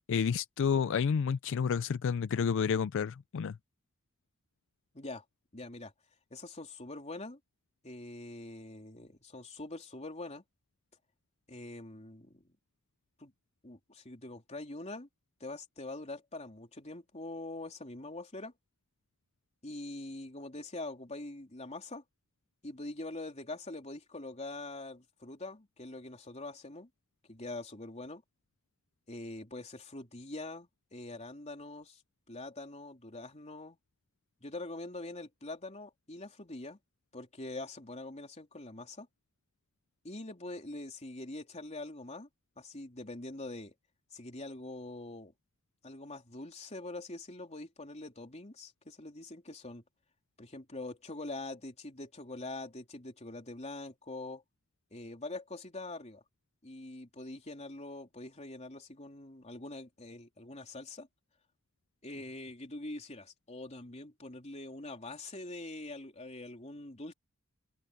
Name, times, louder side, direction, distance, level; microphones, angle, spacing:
voice 1, 0.1-3.6, left 6 dB, 65° left, 0.4 m, -30 dB
voice 2, 5.5-5.9 6.3-7.4 7.8-10.4 11.5-12.5 13.2-13.3 13.6-15.1 15.4-18.5 19.6-22.0 22.6-26.9 27.3-28.2 29.1-32.0 32.3-33.8 34.4-36.8 37.1-39.1 40.0-42.3 42.6-43.7 44.1-45.3 45.8-49.8 50.4-54.4 54.9-56.2 56.6-61.1 62.0-67.1, left 2 dB, 30° left, 3.3 m, -44 dB
head